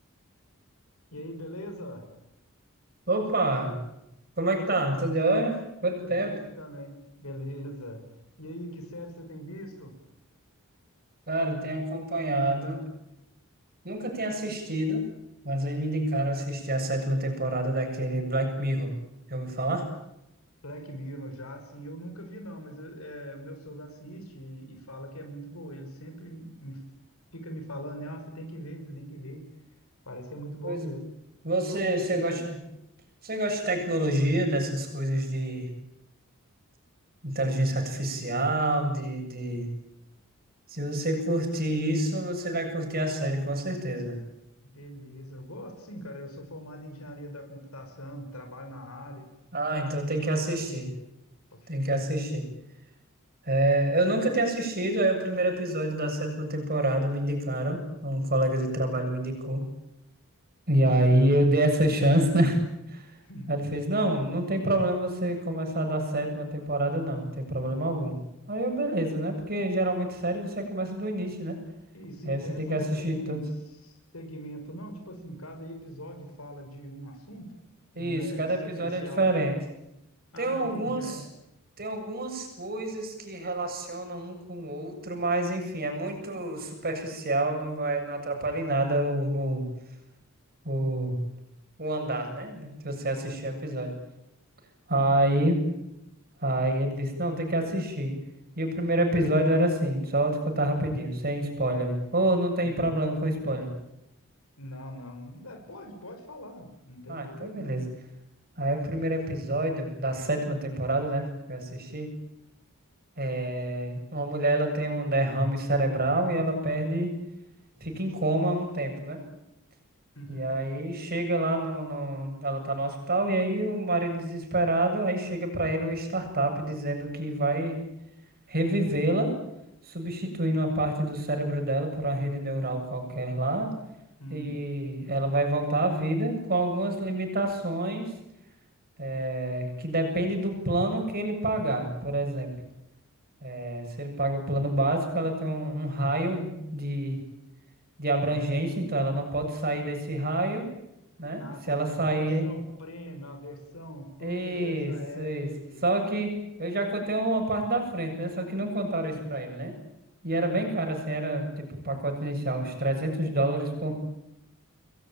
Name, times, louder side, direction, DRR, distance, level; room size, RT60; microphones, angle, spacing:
voice 1, 1.1-2.1 6.1-8.0 8.4-9.9 20.6-26.8 27.3-29.4 30.1-31.0 31.7-32.4 44.6-49.3 50.4-50.8 51.5-51.9 63.2-63.5 71.9-73.5 73.8-77.5 77.9-79.4 80.3-81.2 93.0-93.6 102.6-102.9 104.6-107.8 120.1-120.5 134.2-134.6 151.4-155.9 159.1-159.2 160.3-160.6, equal, 75° left, 5 dB, 5.9 m, -41 dB
voice 2, 3.1-3.8 4.4-6.3 11.3-12.9 13.8-15.1 15.4-19.0 19.3-19.9 30.6-30.9 31.4-32.6 33.2-35.7 37.2-39.7 40.7-44.2 49.5-50.9 51.7-52.5 53.4-59.7 60.7-62.6 62.9-63.1 63.5-68.2 68.5-71.5 72.2-73.4 78.0-79.6 80.4-81.2 81.8-89.6 90.6-91.2 91.8-93.9 94.9-95.6 96.4-98.1 98.6-103.7 107.1-107.8 108.6-112.1 113.2-117.1 117.8-119.2 120.3-127.8 128.5-129.3 129.8-133.7 134.3-138.1 139.0-142.5 143.4-147.2 148.0-150.6 151.2-152.5 154.2-155.5 155.8-156.3 156.6-159.7 160.2-163.9, right 1 dB, 45° right, 5 dB, 7.5 m, -27 dB
28.5 x 21.5 x 9.1 m, 0.86 s
head